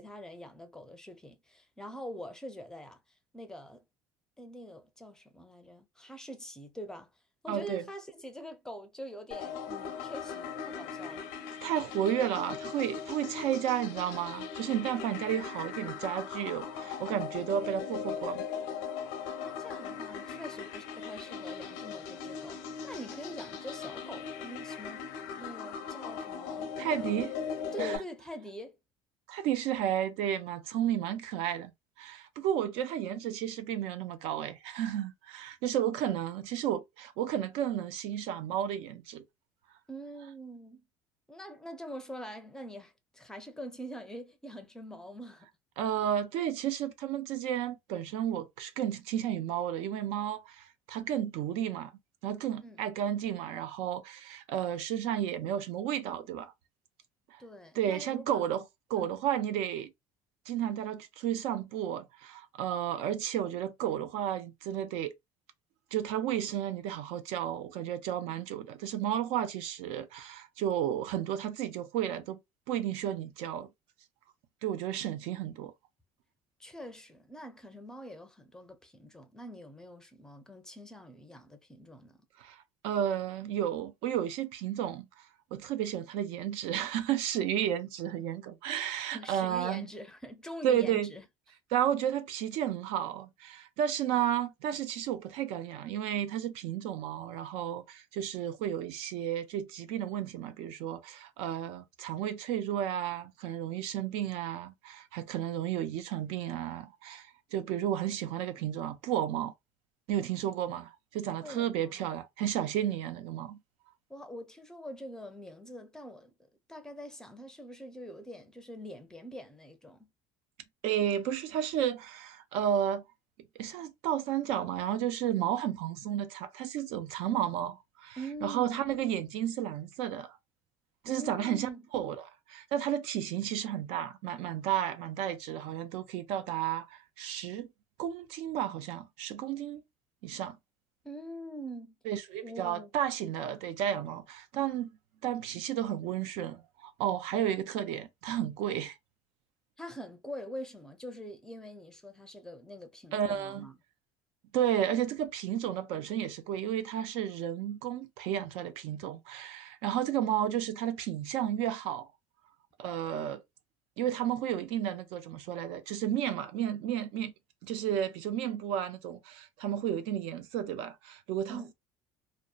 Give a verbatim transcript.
其他人养的狗的视频，然后我是觉得呀，那个那那个叫什么来着，哈士奇对吧？我觉得哈士奇这个狗就有点确实太搞笑了，太活跃了，它会它会拆家，你知道吗？就是你但凡你家里有好一点的家具，我感觉都要被它破破光。这样的话确实不是不太适合养这么多只狗，那你可以养只小狗，那什么那个叫什么泰迪？对对对，泰迪。泰迪是还对蛮聪明蛮可爱的，不过我觉得它颜值其实并没有那么高诶，就是我可能其实我我可能更能欣赏猫的颜值。嗯，那那这么说来，那你还是更倾向于养只猫吗？呃，对，其实它们之间本身我是更倾向于猫的，因为猫它更独立嘛，然后更嗯，爱干净嘛，然后呃身上也没有什么味道，对吧？对。对，那像如果狗的狗的嗯话，你得经常带它去出去散步，呃，而且我觉得狗的话，你真的得，就它卫生啊，你得好好教，我感觉要教蛮久的。但是猫的话，其实就很多它自己就会了，都不一定需要你教，对我觉得省心很多。确实，那可是猫也有很多个品种，那你有没有什么更倾向于养的品种呢？呃，有我有一些品种，我特别喜欢它的颜值，始于颜值和颜狗，始于呃，颜值，忠于对对，颜值。然后我觉得它脾气很好，但是呢，但是其实我不太敢养，因为它是品种猫，然后就是会有一些就疾病的问题嘛，比如说呃肠胃脆弱呀，可能容易生病啊，还可能容易有遗传病啊。就比如说我很喜欢那个品种啊，布偶猫，你有听说过吗？就长得特别漂亮，像小仙女一样那个猫。哇，我听说过这个名字，但我大概在想，它是不是就有点就是脸扁扁那种？诶，不是，它是，呃，像是倒三角嘛，然后就是毛很蓬松的长，它是一种长毛猫，然后它那嗯个眼睛是蓝色的，就是长得很像嗯，布偶的，但它的体型其实很大，蛮蛮大蛮大一只的，好像都可以到达十公斤吧，好像十公斤以上。嗯，对，属于比较我大型的，对，家养猫，但但脾气都很温顺。哦，还有一个特点，它很贵。它很贵，为什么？就是因为你说它是个那个品种猫嗯，吗？对，而且这个品种呢本身也是贵，因为它是人工培养出来的品种。然后这个猫就是它的品相越好，呃，因为它们会有一定的那个怎么说来着，就是面嘛，面面面，就是比如说面部啊那种，它们会有一定的颜色，对吧？如果它嗯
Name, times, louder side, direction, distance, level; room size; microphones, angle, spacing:
voice 1, 0.0-3.0 3.3-3.8 4.4-7.1 7.4-11.3 19.4-27.2 27.7-28.8 39.9-40.8 41.3-45.5 52.6-52.8 57.4-58.5 59.0-59.2 76.6-82.2 89.1-91.2 111.4-112.1 114.1-116.3 116.7-120.1 128.2-128.9 131.0-131.9 141.0-142.0 142.4-142.9 149.8-153.8 171.5-171.7, equal, 5° left, 0.5 m, -44 dB
voice 2, 7.5-7.9 11.6-18.4 26.8-27.3 27.8-28.0 29.3-31.7 32.0-39.2 45.8-51.9 52.2-56.5 57.3-57.4 57.7-58.6 58.9-59.9 60.5-65.1 65.9-72.4 72.7-73.7 74.6-75.7 82.4-85.1 85.5-89.9 90.6-91.1 91.7-109.5 110.1-113.6 120.8-123.0 123.6-130.4 131.0-132.2 132.5-137.7 138.0-139.8 140.2-140.6 142.1-145.0 145.2-149.0 153.1-153.7 154.5-162.1 162.8-163.4 164.0-167.3 167.6-171.7, right 10 dB, 80° right, 0.4 m, -32 dB
sound 1, 9.3-28.0, left 6 dB, 90° left, 0.6 m, -39 dB
2.6 x 2.0 x 2.4 m
cardioid pair, 125°, 10 cm